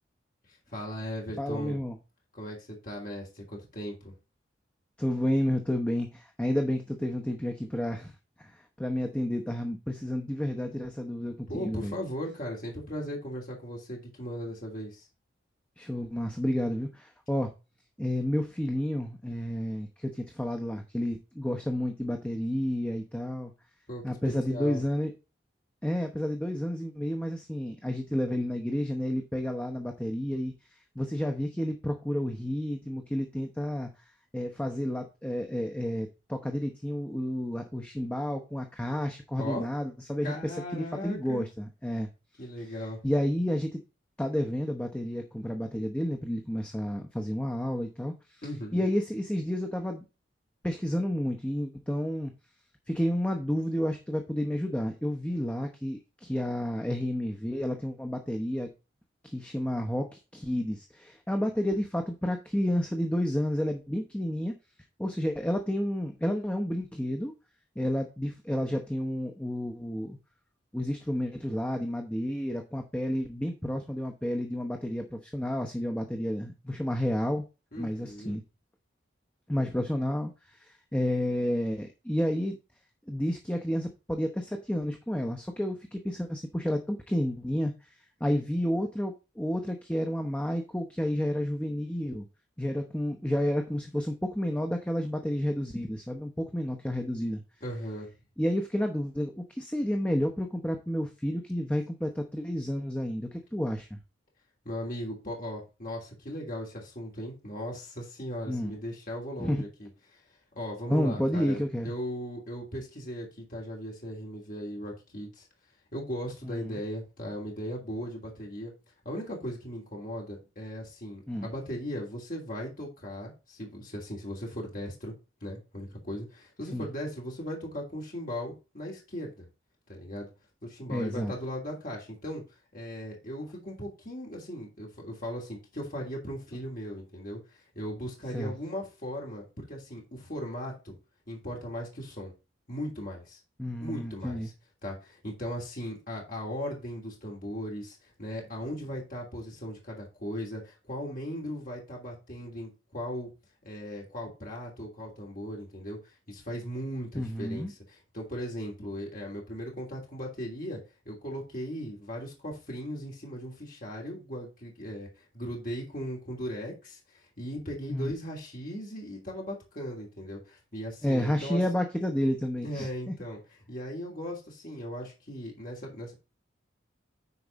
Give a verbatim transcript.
Fala, Fala, meu Everton. irmão. Como é que você tá, mestre? Quanto tempo? Tô bem, meu, tô bem. Ainda bem que tu teve um tempinho aqui pra, pra me atender. Tava precisando de verdade tirar essa dúvida Pô, contigo, por velho. favor, cara. Sempre um prazer conversar com você. O que que manda dessa vez? Show, massa, obrigado, viu? Ó, é, meu filhinho, é, que eu tinha te falado lá, que ele gosta muito de bateria e tal. Pô, que Apesar de dois especial. anos, é, apesar de dois anos e meio, mas assim, a gente leva ele na igreja, né? Ele pega lá na bateria e você já vê que ele procura o ritmo, que ele tenta é, fazer lá, é, é, é, tocar direitinho o, a- o chimbal com a caixa, Ó, coordenado, sabe? A gente percebe que de fato ele caraca, gosta. É. que legal. E aí a gente tá devendo a bateria, comprar a bateria dele, né? Para ele começar a fazer uma aula e tal. E Uhum. aí esse- esses dias eu tava pesquisando muito, e então fiquei em uma dúvida e eu acho que tu vai poder me ajudar. Eu vi lá que, que a R M V ela tem uma bateria que chama Rock Kids. É uma bateria de fato para criança de dois anos, ela é bem pequenininha, ou seja, ela tem um, ela não é um brinquedo, ela, de- ela já tem um, o- os instrumentos lá de madeira, com a pele bem próxima de uma pele de uma bateria profissional, assim, de uma bateria, vou chamar real, mas Uhum. assim, mais profissional. É, e aí diz que a criança pode ir até sete anos com ela. Só que eu fiquei pensando assim, poxa, ela é tão pequenininha. Aí vi outra, outra que era uma Michael, que aí já era juvenil, já era, com, já era como se fosse um pouco menor daquelas baterias reduzidas, sabe? Um pouco menor que a reduzida. Aham. E aí eu fiquei na dúvida, o que seria melhor para eu comprar para o meu filho que vai completar três anos ainda? O que é que tu acha? Meu amigo, pô, ó, nossa, que legal esse assunto, hein? Nossa senhora, se me Hum. deixar eu vou longe aqui. Ó, vamos Vamos, lá, pode ir que eu cara. quero. Eu, eu pesquisei aqui, tá? Já vi essa R M V aí, Rock Kids. Eu gosto da Uhum. ideia, tá? É uma ideia boa de bateria. A única coisa que me incomoda é assim, a Hum. bateria você vai tocar, se, se assim, se você for destro, né? A única coisa. Se você for Sim. destro, você vai tocar com o chimbal na esquerda, tá ligado? O chimbal É, ele vai estar do exato. lado da caixa. Então, é, eu fico um pouquinho assim, eu, fa- eu falo assim, o que que eu faria para um filho meu, entendeu? Eu buscaria Certo. alguma forma, porque assim, o formato importa mais que o som. Muito mais. Hum, Muito mais, entendi. tá? Então, assim, a, a ordem dos tambores, né? Aonde vai estar a posição de cada coisa, qual membro vai estar batendo em qual, é, qual prato ou qual tambor, entendeu? Isso faz muita Uhum. diferença. Então, por exemplo, é, é, meu primeiro contato com bateria, eu coloquei vários cofrinhos em cima de um fichário, gua- que- é, grudei com, com durex. E peguei dois Hum. hashis e, e tava batucando, entendeu? E É, assim, então, Rachinha é a as- baqueta dele também. é, então. E aí eu gosto, assim, eu acho que nessa, nessa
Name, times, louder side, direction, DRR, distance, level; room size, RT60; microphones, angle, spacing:
voice 1, 0.7-1.8 2.3-4.1 11.5-15.0 23.9-24.0 24.5-24.8 39.4-39.6 40.2-41.5 42.4-43.0 48.4-48.8 77.7-78.4 97.6-98.1 104.6-110.2 110.5-115.5 115.9-118.7 119.0-125.1 125.4-129.4 129.9-130.3 130.6-132.4 132.7-141.0 141.3-142.3 142.7-143.4 143.8-144.5 144.8-153.3 153.6-171.6 172.6-173.4 173.7-176.1, equal, 45° left, -2 dB, 2.9 m, -38 dB
voice 2, 1.4-2.0 5.0-8.1 8.4-11.9 15.8-17.5 18.0-23.5 24.0-25.1 25.8-30.5 31.0-33.9 34.3-42.1 42.6-42.7 43.0-43.8 44.2-48.4 48.7-50.0 50.6-52.3 52.9-58.7 59.2-64.5 65.0-67.3 67.8-70.2 70.7-77.4 77.8-78.4 79.5-82.6 83.1-92.3 92.6-97.4 98.4-104.0 108.5-108.7 109.4-109.6 110.9-111.9 116.4-116.8 121.3-121.5 126.7-126.9 130.9-131.3 138.3-138.5 143.6-144.5 157.1-157.7 167.9-168.1 171.0-173.2, equal, 5° left, 3 dB, 0.7 m, -31 dB
9.7 x 4.6 x 4.0 m, 0.29 s
head